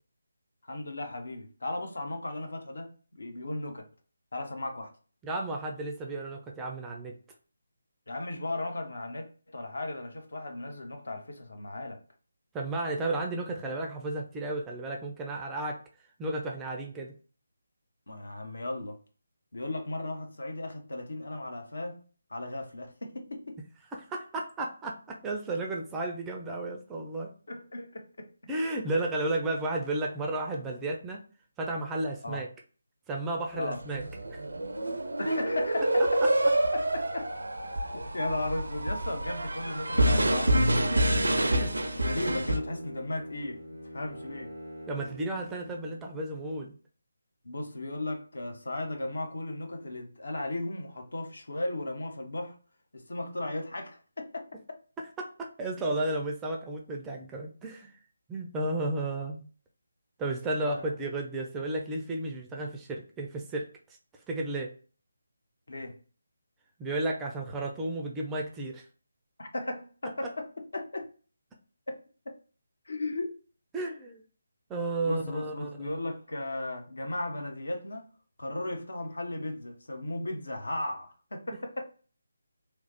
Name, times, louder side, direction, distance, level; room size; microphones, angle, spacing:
voice 1, 0.6-3.9 4.3-4.9 8.1-12.0 18.1-19.0 19.5-22.0 22.3-23.6 27.5-28.3 32.2-32.4 33.5-33.8 35.2-36.0 36.7-37.3 37.9-41.2 42.0-43.6 43.9-44.5 47.4-52.6 52.9-54.5 60.6-60.9 65.7-66.0 69.4-71.1 71.9-72.0 72.9-73.4 75.0-78.1 78.4-81.8, left 2 dB, 60° left, 0.6 m, -36 dB
voice 2, 5.2-7.2 12.5-15.8 16.2-17.1 23.9-27.3 28.5-31.2 31.6-32.5 33.1-34.0 34.3-34.4 36.2-36.3 41.5-41.8 44.9-46.7 55.2-57.9 58.3-59.4 60.2-63.7 64.3-64.7 66.8-68.8 73.7-74.2 74.7-75.9, right 2 dB, 10° right, 0.4 m, -33 dB
sound 1, 33.8-42.6, right 1 dB, 70° right, 0.4 m, -27 dB
Bowed string instrument, 41.9-46.1, equal, 90° left, 1.3 m, -45 dB
3.0 x 2.0 x 2.8 m
figure-of-eight pair, 150°, 0 cm